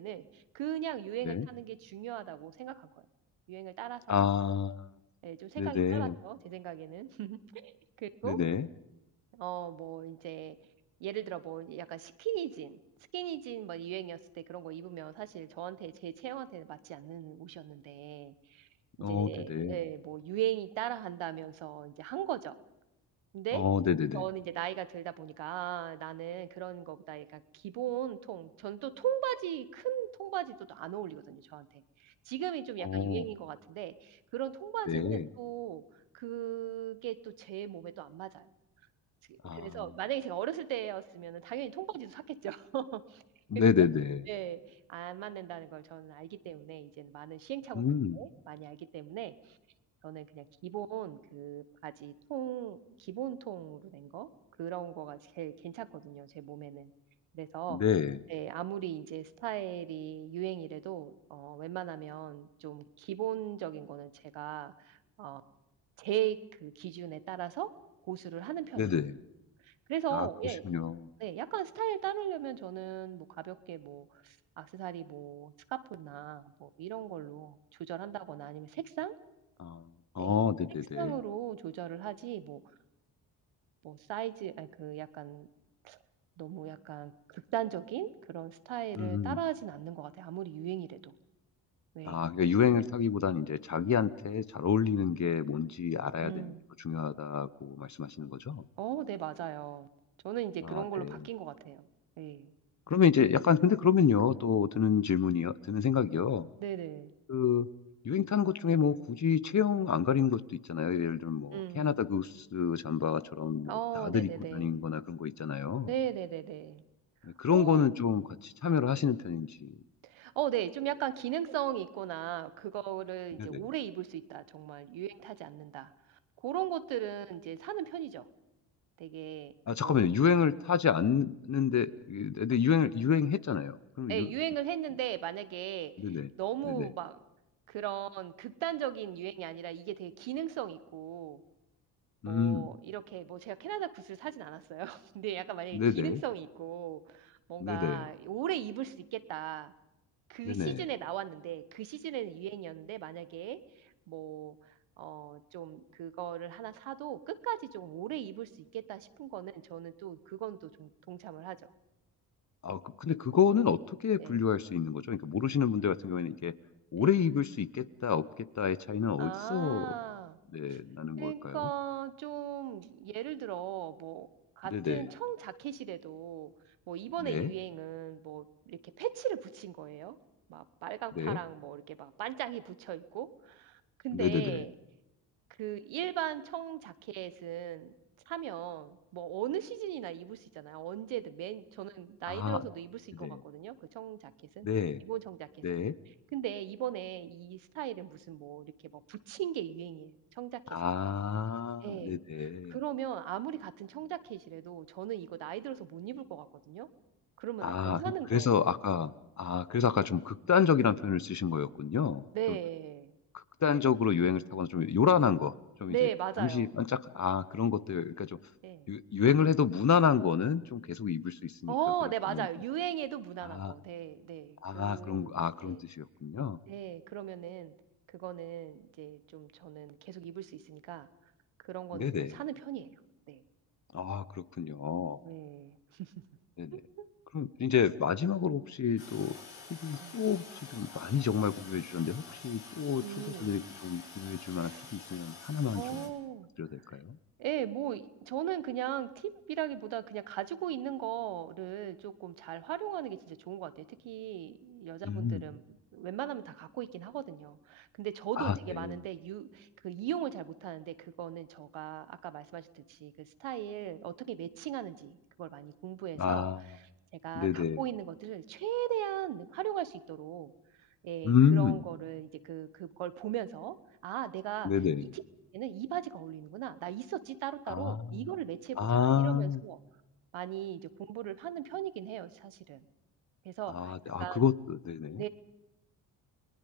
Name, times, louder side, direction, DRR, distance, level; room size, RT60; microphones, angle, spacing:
voice 1, 0.0-2.9 3.5-4.3 5.2-7.7 8.0-8.4 9.3-10.6 11.0-12.8 13.1-18.7 19.0-22.6 23.3-23.6 24.1-35.8 36.1-38.5 39.3-43.2 43.5-43.7 44.3-47.8 48.1-49.6 50.0-54.3 54.6-56.9 57.3-57.8 58.3-65.4 66.0-67.7 68.1-68.9 69.9-70.6 71.2-79.1 80.2-80.4 80.9-82.6 83.8-85.5 85.8-86.0 86.4-91.1 91.9-92.2 96.2-96.6 98.8-99.9 100.2-101.9 102.2-102.5 106.6-107.1 111.5-112.0 113.7-114.7 115.8-116.8 117.2-117.9 120.0-125.9 126.4-128.2 129.0-129.5 129.8-130.0 134.1-137.2 137.7-141.4 142.2-149.7 150.3-154.6 155.0-161.6 164.2-164.4 167.0-167.1 169.2-170.4 170.7-170.8 171.2-174.3 174.6-176.5 176.9-180.2 180.5-184.7 185.6-187.9 188.3-194.3 194.6-194.7 195.0-195.5 196.3-198.7 199.1-200.6 201.8-206.9 207.4-208.5 212.3-213.1 215.9-216.7 218.6-218.9 221.7-225.3 225.6-225.8 226.7-227.7 228.1-231.1 231.6-232.9 233.3-233.4 235.2-236.1 236.7-237.1 240.0-240.2 243.0-243.6 244.6-244.9 245.7-246.5 247.4-255.6 255.9-266.5 267.2-270.5 271.0-273.8 274.0-274.7 275.1-275.2 275.5-279.8 280.3-282.8 283.4-283.9 284.2-284.4 285.2-285.3, right 12 dB, 70° right, 14 dB, 1.4 m, -38 dB
voice 2, 4.1-4.9 5.6-6.2 8.2-8.7 19.0-19.8 23.5-24.2 32.8-33.2 34.9-35.3 39.4-39.9 43.5-44.2 47.7-48.2 57.7-58.2 68.8-69.2 70.1-70.3 70.6-71.0 79.6-79.8 80.1-81.2 89.0-89.4 92.0-96.5 96.8-98.6 100.7-101.2 102.9-106.5 107.3-107.7 108.0-115.9 117.2-119.8 123.4-123.6 129.7-134.3 136.0-136.3 136.7-136.9 142.2-142.7 145.7-146.2 147.6-148.1 150.4-150.8 162.6-166.5 166.9-169.9 170.5-171.7 174.7-175.1 177.2-177.5 181.2-181.4 184.1-184.6 192.3-192.6 193.2-193.4 194.6-195.0 195.6-196.0 200.7-202.8 207.6-208.0 208.3-212.6 213.3-215.5 215.8-216.0 216.4-218.4 218.9-221.7 222.3-222.5 223.5-223.7 224.6-226.6 231.9-232.4 233.9-235.2 236.6-236.7 237.3-239.4 239.7-240.4 240.7-246.0 246.6-247.2 255.0-255.4 258.4-259.0 266.2-266.6 267.3-267.8 271.2-271.8 274.6-275.0 277.7-278.2 278.8-279.6 283.7-285.2, left 7 dB, 35° left, 17 dB, 1.0 m, -29 dB
Toilet flush, 239.0-246.1, left 5 dB, 90° left, 4.7 m, -49 dB
29.5 x 19.5 x 5.4 m, 0.88 s
supercardioid pair, 55°, 49 cm